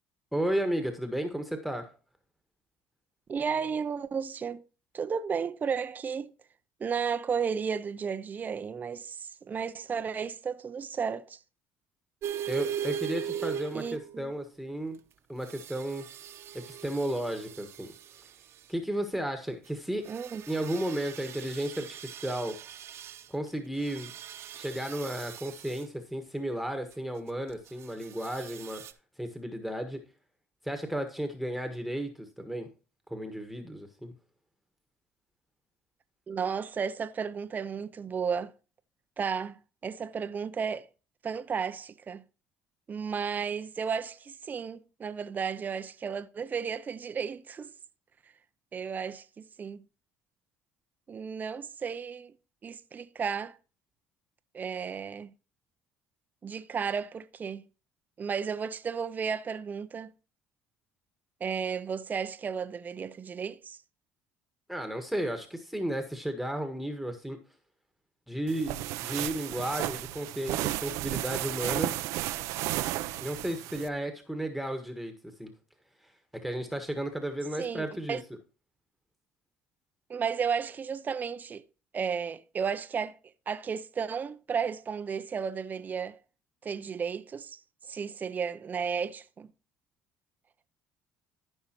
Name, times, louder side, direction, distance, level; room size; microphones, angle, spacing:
voice 1, 0.3-1.9 12.5-15.0 15.3-16.1 16.5-17.9 18.7-20.1 20.5-22.6 23.3-24.1 24.6-28.8 29.2-30.0 30.6-32.7 33.1-34.1 64.7-67.4 68.3-71.9 73.2-75.1 75.4-75.5 76.4-78.2, right 1 dB, ahead, 1.5 m, -33 dB
voice 2, 3.3-4.6 4.9-6.3 6.8-11.4 13.7-14.3 20.1-20.4 36.3-38.5 39.2-40.9 41.2-42.2 42.9-47.7 48.7-49.3 49.6-49.8 51.1-52.3 52.6-53.6 54.5-55.3 56.4-57.6 58.2-60.1 61.4-63.8 77.6-78.2 80.1-81.6 81.9-83.1 83.5-86.2 86.6-89.5, right 6 dB, 35° right, 0.6 m, -33 dB
sound 1, 12.2-14.3 15.5-17.9 20.1-23.2 23.8-25.8 28.2-28.9, right 10 dB, 55° right, 1.0 m, -39 dB
sound 2, 68.5-73.9, right 16 dB, 75° right, 0.6 m, -33 dB
14.0 x 5.5 x 3.0 m
supercardioid pair, 80°, 5 cm